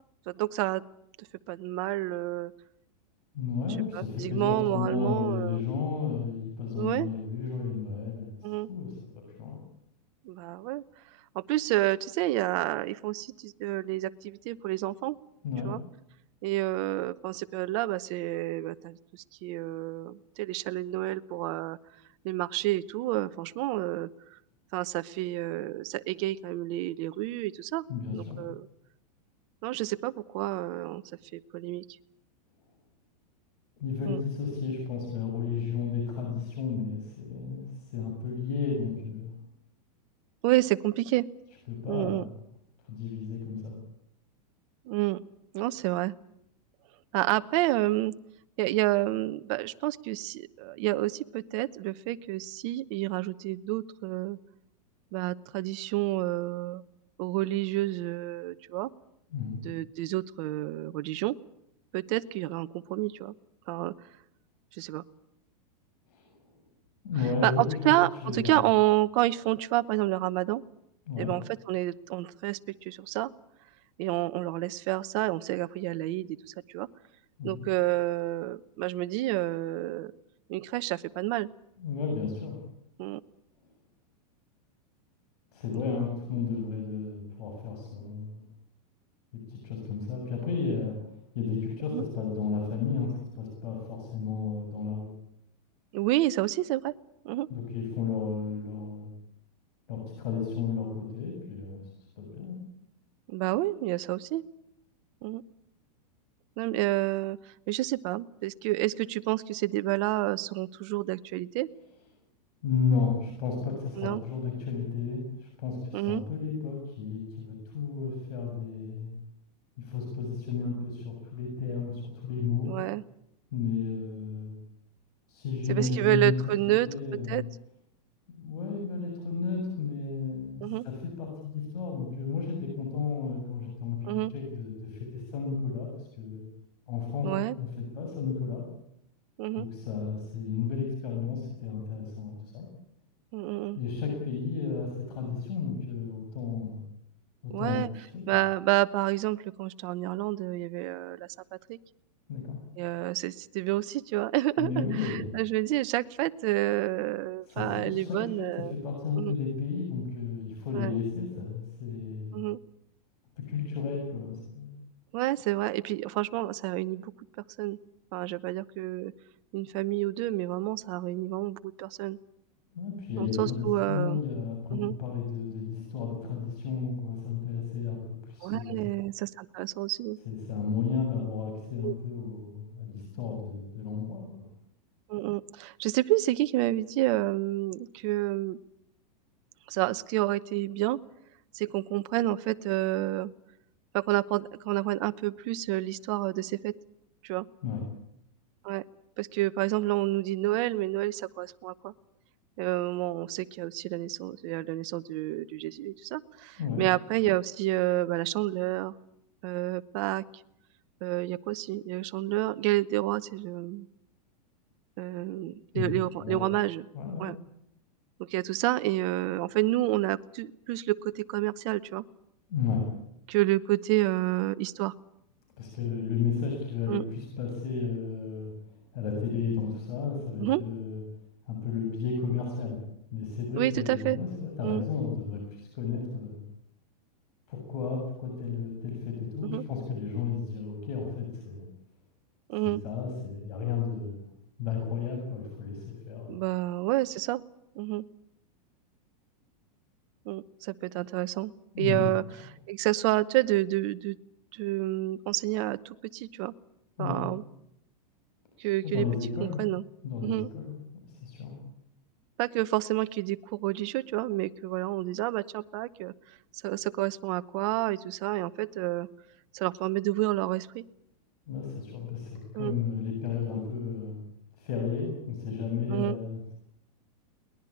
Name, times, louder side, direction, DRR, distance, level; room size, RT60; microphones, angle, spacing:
voice 1, 0.3-0.8 1.2-2.5 4.2-5.6 6.7-7.1 8.4-8.7 10.2-10.8 11.3-15.2 15.6-15.8 16.4-19.0 19.4-21.8 22.2-24.1 24.7-27.8 28.1-28.7 29.6-31.0 31.3-31.8 34.0-34.2 40.4-41.2 41.9-42.2 44.9-45.2 45.5-46.1 47.1-48.1 48.6-54.4 55.1-56.8 57.2-58.9 59.6-61.3 61.9-63.3 63.7-63.9 64.8-65.0 67.4-70.6 71.2-73.3 74.0-76.9 77.4-80.1 80.5-81.5 83.0-83.2 85.7-85.8 91.9-92.0 95.9-96.9 97.2-97.5 103.3-104.4 105.2-105.4 106.6-107.4 107.7-111.7 114.0-114.2 115.9-116.2 122.6-123.0 125.7-126.9 127.3-127.4 130.6-130.9 134.1-134.3 137.2-137.6 139.4-139.7 143.3-143.8 147.5-147.9 148.3-151.3 151.7-151.8 152.8-158.7 159.2-159.4 160.8-161.0 162.3-162.6 165.1-167.1 167.6-167.8 168.1-169.1 169.5-172.2 173.2-174.2 174.7-175.0 178.4-180.2 181.8-181.9 185.1-188.6 189.7-191.0 191.5-193.3 193.9-196.7 197.2-197.5 198.6-198.8 199.2-201.9 202.6-208.9 209.4-210.2 211.0-213.9 215.0-216.9 217.2-217.4 218.3-222.0 223.3-224.9 226.9-227.0 230.4-230.6 233.6-234.2 234.6-234.8 239.4-239.7 242.5-242.8 246.3-247.4 247.8-248.0 250.3-251.5 251.8-252.2 252.7-254.2 254.5-256.5 257.0-257.4 258.6-259.1 259.4-259.8 260.2-260.5 262.4-266.1 266.6-269.1 269.5-270.8 272.5-272.8 275.9-276.2, right 17 dB, 45° right, 12 dB, 0.9 m, -29 dB
voice 2, 3.3-8.4 8.7-9.1 9.4-9.6 15.4-15.7 27.9-28.4 33.8-39.3 41.7-42.3 42.9-43.8 59.3-59.6 66.1-66.4 67.0-67.9 68.2-68.6 71.1-71.3 77.4-77.5 81.8-82.6 85.5-88.4 89.3-95.1 97.5-99.1 99.9-101.8 102.2-102.6 112.6-119.1 119.8-122.7 123.5-124.6 125.3-126.3 126.8-127.4 128.3-136.4 136.9-137.3 137.6-138.6 139.6-142.7 143.7-146.8 147.4-147.8 148.1-148.2 152.3-152.6 154.6-155.3 157.5-162.4 163.4-164.8 172.7-178.8 180.3-184.5 197.6-197.8 206.6-206.8 215.7-215.8 216.2-216.4 216.9-217.3 222.5-222.9 225.6-228.5 228.9-231.0 231.5-232.8 233.1-236.4 237.5-241.7 242.6-244.2 244.6-246.4 251.7-252.1 257.0-257.2 258.8-259.6 260.0-260.8 261.0-261.6 271.5-274.2 274.6-276.4, left 6 dB, 65° left, 2 dB, 7.4 m, -33 dB
22.5 x 19.0 x 8.6 m, 0.76 s
supercardioid pair, 145°, 21 cm